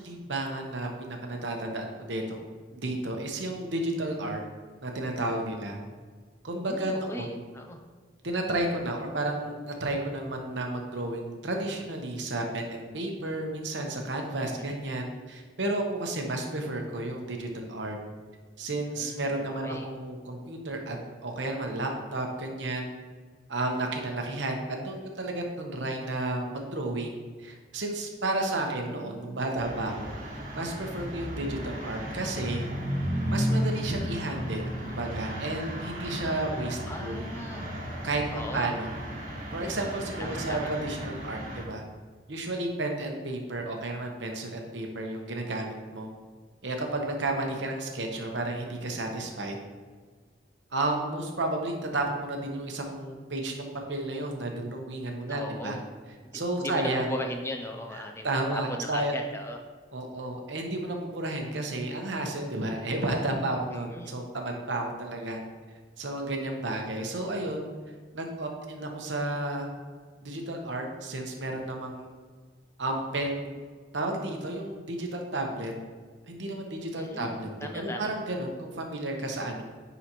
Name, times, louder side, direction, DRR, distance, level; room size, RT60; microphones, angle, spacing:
voice 1, 0.0-2.4 2.7-4.4 4.8-5.8 6.4-7.4 8.2-18.0 18.6-21.0 21.2-22.9 23.5-30.1 30.5-32.6 33.3-37.3 38.0-38.2 38.5-39.0 39.5-41.8 42.3-46.1 46.6-49.6 50.7-55.8 56.3-57.1 57.9-59.1 59.9-65.4 66.0-67.6 68.1-69.7 70.2-72.1 72.8-73.5 73.9-75.7 76.3-77.5 77.7-79.6, right 2 dB, 80° right, 2 dB, 1.0 m, -32 dB
voice 2, 6.6-7.8 14.4-14.8 18.9-19.9 28.6-29.4 36.9-37.7 38.3-38.8 40.2-40.7 55.3-55.9 56.2-58.3 58.5-59.6 63.7-64.1 76.9-78.1, left 1 dB, 15° left, 4 dB, 0.5 m, -38 dB
sound 1, 29.6-41.6, equal, 45° right, 1.4 m, -34 dB
9.8 x 4.1 x 3.0 m, 1.5 s
head